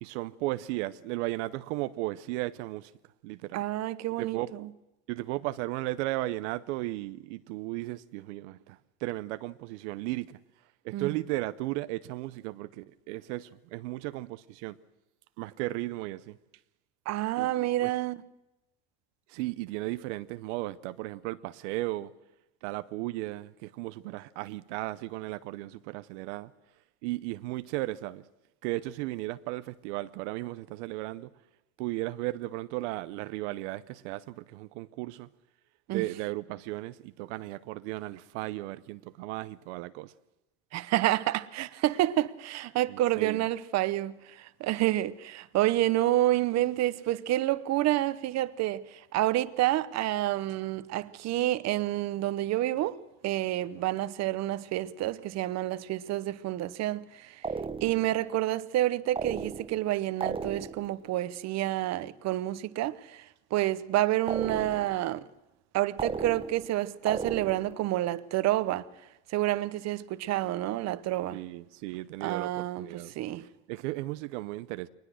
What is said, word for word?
y son poesías. El vallenato es como poesía hecha música, literal. Ay, qué Te puedo, bonito. yo te puedo pasar una letra de vallenato y, y tú dices, Dios mío, esta tremenda composición lírica. Esto es Mm. literatura hecha música porque es eso, es mucha composición, más que ritmo y así. Y Ah, pues mira. sí, y tiene diferentes modos. Está, por ejemplo, el paseo, está la puya, que es como súper aj- agitada, así con el acordeón súper acelerada. Y, y es muy chévere, ¿sabes? Que de hecho si vinieras para el festival que ahora mismo se está celebrando, pudieras ver de pronto la- las rivalidades que se hacen, porque es un concurso de, de agrupaciones y tocan ahí acordeón al fallo, a ver quién toca más y toda la cosa. Acordeón Increíble. al fallo. Oye, no inventes, pues qué locura, fíjate. Ahorita, am, aquí en donde yo vivo, eh, van a hacer unas fiestas que se llaman las fiestas de fundación. Y me recordaste ahorita que dijiste que el vallenato es como poesía con música, pues va a haber una, ahorita creo que se va a estar celebrando como la trova, seguramente sí has escuchado, ¿no? La trova. Sí, sí, he tenido la Ah, pues oportunidad. sí. Es que es música muy interesante.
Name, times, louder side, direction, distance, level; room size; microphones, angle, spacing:
voice 1, 0.0-2.9 3.2-3.6 4.2-4.5 5.1-10.4 10.8-14.8 15.4-16.4 17.4-17.9 19.3-22.1 22.6-26.5 27.0-28.2 28.6-31.3 31.8-35.3 35.9-40.1 42.9-43.4 71.3-74.9, right 18 dB, 80° right, 0.7 m, -35 dB
voice 2, 3.5-4.4 10.9-11.1 17.1-18.2 35.9-36.0 40.7-53.0 53.2-57.4 57.8-63.2 63.5-65.2 65.7-68.9 69.3-71.4 72.2-73.4, right 15 dB, 50° right, 0.9 m, -29 dB
sound 1, 57.4-58.2 59.2-59.9 60.2-60.9 64.3-65.0 66.0-66.7 67.1-67.8, right 5 dB, 15° right, 0.9 m, -35 dB
22.5 x 20.0 x 6.3 m
supercardioid pair, 115°, 35 cm